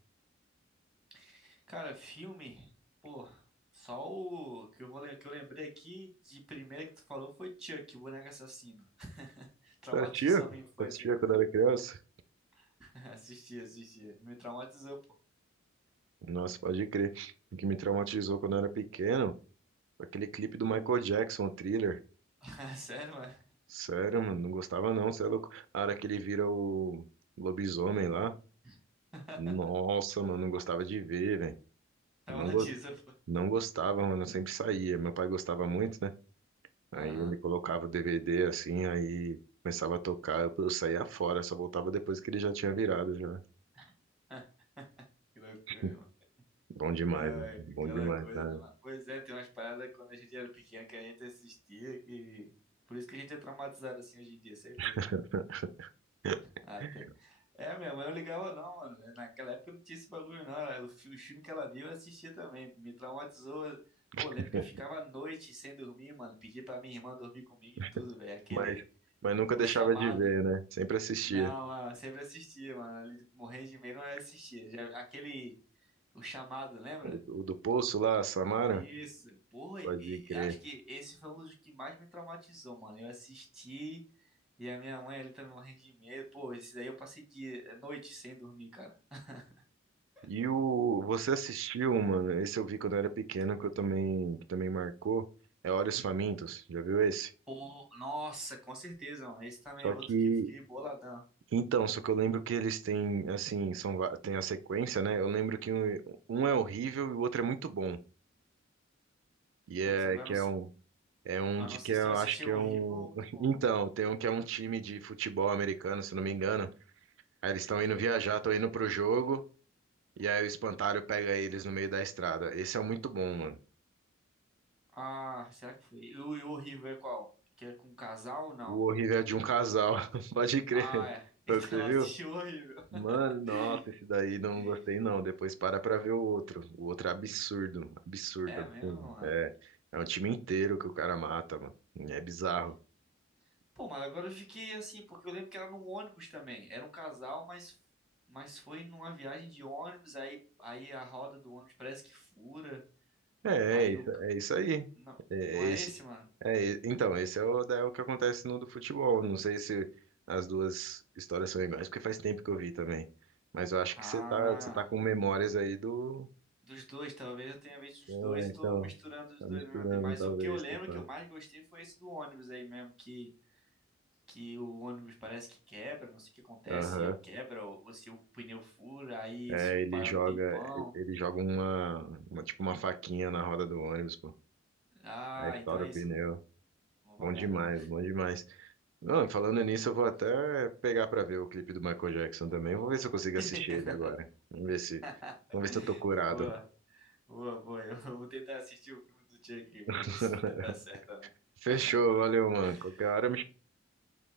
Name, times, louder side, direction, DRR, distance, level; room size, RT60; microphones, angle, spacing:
voice 1, 1.1-2.7 3.0-3.4 3.7-11.4 12.5-15.0 22.4-23.4 28.6-28.7 29.1-29.7 32.3-32.9 36.9-37.3 43.7-43.9 44.3-44.5 44.8-45.1 45.3-46.0 47.1-52.5 52.9-55.1 56.7-63.8 64.2-68.8 69.6-70.2 71.3-75.5 76.1-77.2 78.7-84.0 84.6-89.5 90.2-90.3 91.4-91.6 97.5-100.0 100.5-101.2 109.8-110.5 111.6-113.5 124.9-127.3 127.6-128.8 130.7-131.2 131.5-133.2 133.5-133.8 134.5-134.8 138.5-139.3 143.8-147.7 148.3-152.8 153.7-154.0 155.0-155.2 155.5-156.3 164.0-164.8 166.7-173.3 174.3-180.9 185.0-186.3 187.0-187.9 193.4-194.1 195.0-195.4 195.7-196.0 196.3-196.6 196.9-200.3 200.6-201.3 201.8-201.9 202.2-202.3 202.6-203.1, equal, 5° right, 2 dB, 1.2 m, -44 dB
voice 2, 9.9-10.4 11.0-12.0 16.3-19.3 20.1-22.0 23.7-27.0 27.4-28.3 29.4-31.5 32.3-32.7 33.3-36.1 36.9-39.4 39.6-43.4 45.7-45.9 46.8-48.6 54.8-55.9 56.2-56.4 56.8-57.0 64.2-64.3 64.5-64.6 67.8-67.9 68.5-68.8 69.2-71.5 77.0-78.8 79.8-80.5 90.2-95.2 95.6-97.3 99.8-100.5 101.5-108.0 109.7-110.7 111.3-116.7 117.4-119.4 120.2-123.6 128.7-131.1 131.5-132.1 132.9-139.5 139.9-141.7 142.0-142.7 153.4-154.9 155.3-155.9 156.4-159.9 160.3-163.0 163.5-166.3 168.1-168.9 169.4-170.6 170.9-171.0 176.7-177.1 179.5-184.3 185.4-186.4 187.2-188.7 189.0-194.2 194.5-195.0 195.5-196.5 199.9-200.7 201.6-203.4, right 6 dB, 75° right, 11 dB, 0.3 m, -32 dB
4.2 x 3.1 x 3.2 m, 0.35 s
head